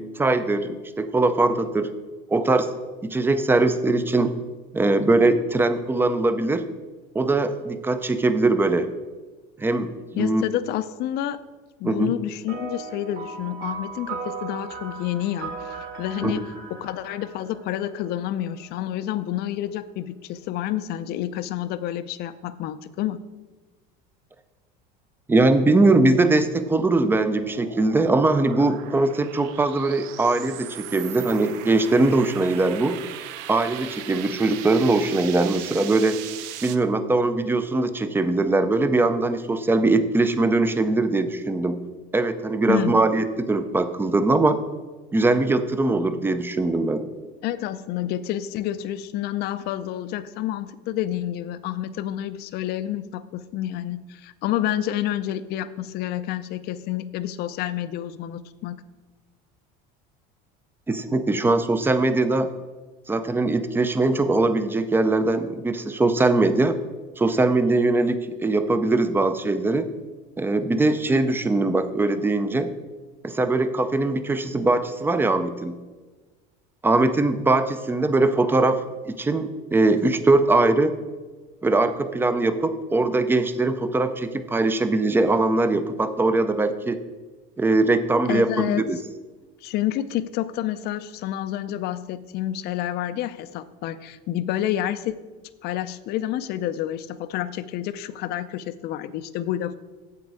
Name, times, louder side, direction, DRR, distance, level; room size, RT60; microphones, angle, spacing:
voice 1, 0.0-1.9 2.3-2.7 3.0-4.3 4.7-6.6 7.1-8.9 9.6-10.4 11.8-12.1 16.2-16.4 25.3-33.0 33.5-36.2 36.6-41.8 42.1-44.6 45.1-47.0 60.9-62.5 63.1-66.8 67.2-69.9 70.4-72.7 73.2-75.8 76.8-80.9 81.6-87.0 87.6-89.0, right 2 dB, 10° right, 11 dB, 0.5 m, -21 dB
voice 2, 10.2-11.4 11.8-23.2 42.7-43.0 47.4-58.8 88.3-88.8 89.6-95.1 95.6-99.8, left 12 dB, 50° left, 14 dB, 0.5 m, -29 dB
sound 1, 12.5-18.2, right 5 dB, 45° right, 2.0 m, -37 dB
sound 2, 26.6-36.8, right 12 dB, 70° right, 0.6 m, -39 dB
8.2 x 7.9 x 4.9 m, 1.3 s
cardioid pair, 145°, 21 cm